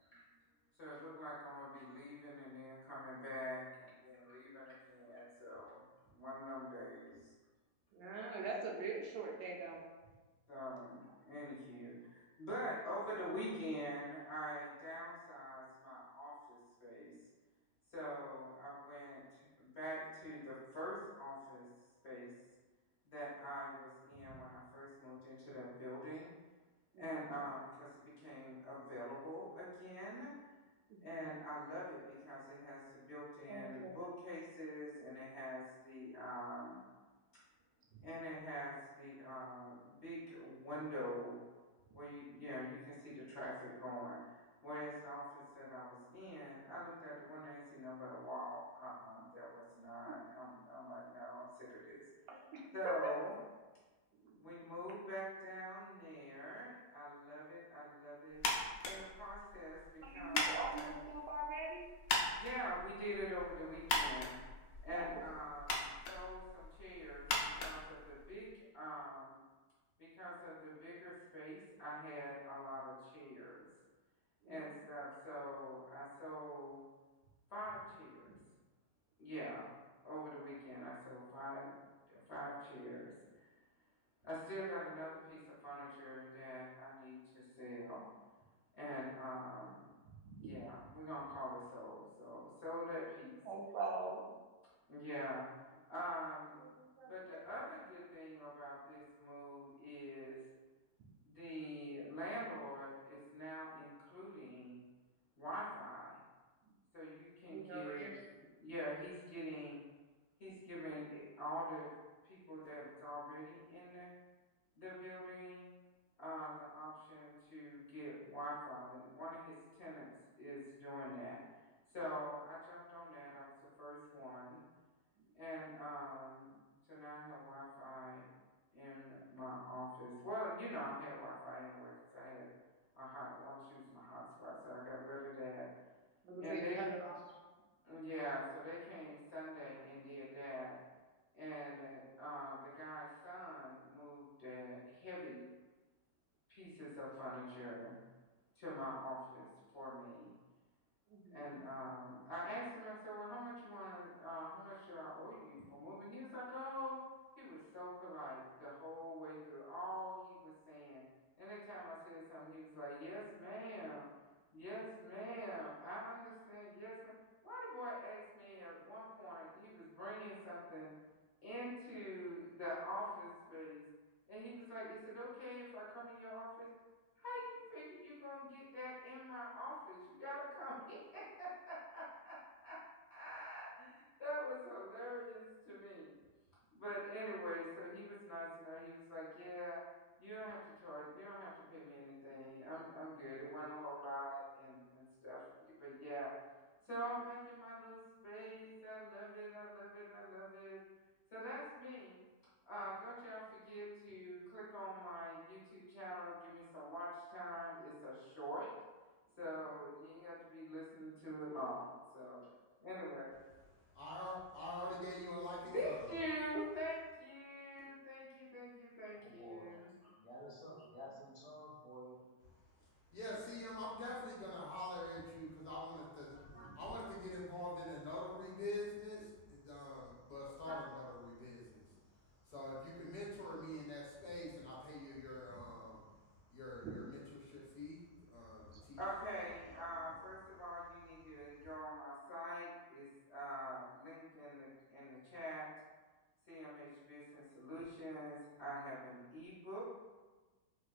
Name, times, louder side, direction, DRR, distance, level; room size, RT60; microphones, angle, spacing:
voice 1, 0.8-5.8 6.1-7.3 10.5-17.1 17.9-21.7 22.0-22.3 23.0-26.3 27.0-30.3 31.0-36.8 38.0-41.4 41.9-52.0 52.3-52.4 52.7-53.3 54.4-58.4 58.8-60.9 62.3-64.4 64.8-69.3 70.0-73.7 74.4-76.8 77.5-78.4 79.2-79.8 80.0-81.9 82.3-83.5 84.2-88.1 88.7-89.9 90.3-93.4 94.9-96.7 97.0-100.4 101.2-104.8 105.4-106.2 106.9-108.3 108.6-109.8 110.4-111.9 112.2-114.1 114.8-115.6 116.2-120.1 120.4-121.4 121.9-123.5 123.8-124.6 125.3-126.5 126.9-128.3 128.7-132.4 132.9-135.7 136.4-136.9 137.8-140.8 141.3-145.4 146.5-148.0 148.6-149.5 149.7-150.3 151.3-157.0 157.4-161.0 161.4-164.0 164.5-167.1 167.4-170.9 171.4-173.8 174.3-176.7 177.2-182.8 183.1-186.1 186.7-189.8 190.2-196.3 196.9-200.8 201.3-202.2 202.7-208.7 209.4-212.4 212.8-213.3 215.6-220.1 239.0-245.7 246.5-249.8, equal, 45° left, -8 dB, 1.1 m, -46 dB
voice 2, 7.9-9.9 26.9-27.3 30.9-31.5 33.5-33.9 50.1-50.2 52.3-53.1 54.2-54.4 60.0-61.9 64.8-65.2 74.4-74.6 78.2-78.4 90.0-90.6 93.5-94.4 96.6-97.1 101.0-101.1 107.5-108.1 136.2-137.2 151.1-151.6 226.6-226.7 236.8-237.0 238.7-238.8, right 3 dB, 75° right, -1 dB, 1.1 m, -44 dB
sound 1, 58.4-68.6, left 2 dB, 90° left, 1.3 m, -41 dB
voice 3, 213.9-216.0 222.8-232.0 232.4-236.2 236.5-239.0, left 1 dB, 65° left, -5 dB, 1.2 m, -46 dB
voice 4, 219.1-219.7 220.2-222.2 226.3-227.1 230.6-230.8 231.2-231.5 239.7-240.3 240.6-240.7, equal, 5° left, -8 dB, 0.5 m, -54 dB
4.1 x 2.4 x 2.3 m, 1.2 s
omnidirectional pair, 1.9 m